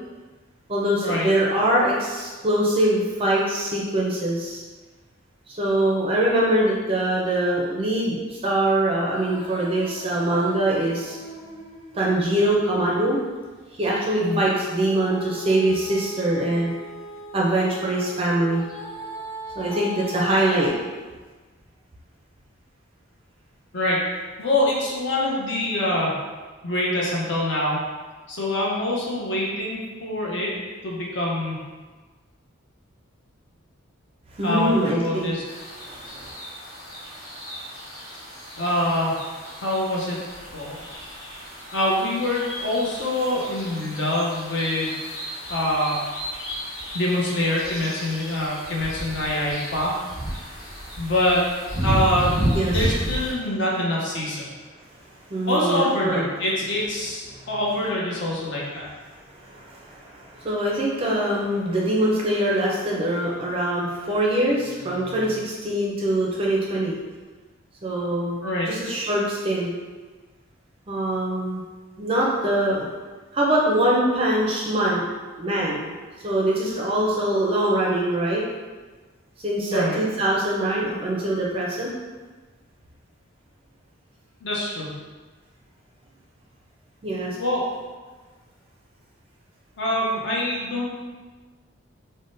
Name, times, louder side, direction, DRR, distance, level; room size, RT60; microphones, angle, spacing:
voice 1, 0.7-4.6 5.5-11.4 11.9-13.2 13.8-16.7 17.3-18.6 19.6-20.7 34.3-35.3 35.8-36.3 52.5-52.8 55.3-56.2 57.4-57.5 59.1-67.0 67.8-68.4 68.7-69.7 70.9-71.6 72.0-72.9 73.3-75.0 75.4-75.9 76.2-78.4 79.4-81.9 87.0-87.4, right 1 dB, 25° right, -4 dB, 0.4 m, -23 dB
Female singing, 9.0-12.8 14.0-20.7, equal, 15° left, 0.9 m, -39 dB
voice 2, 24.4-26.2 26.6-27.8 28.3-30.5 30.8-31.6 34.4-34.7 35.0-35.4 38.6-39.2 39.6-40.2 40.5-40.9 41.7-46.0 46.9-49.9 51.0-51.5 51.8-54.5 55.5-58.9 68.4-68.7 79.7-80.0 84.4-85.0 87.3-87.6 89.8-90.9, left 1 dB, 55° left, -4 dB, 0.6 m, -25 dB
sound 1, 35.5-53.3, equal, 85° left, 1.2 m, -32 dB
3.4 x 2.1 x 2.6 m, 1.3 s
head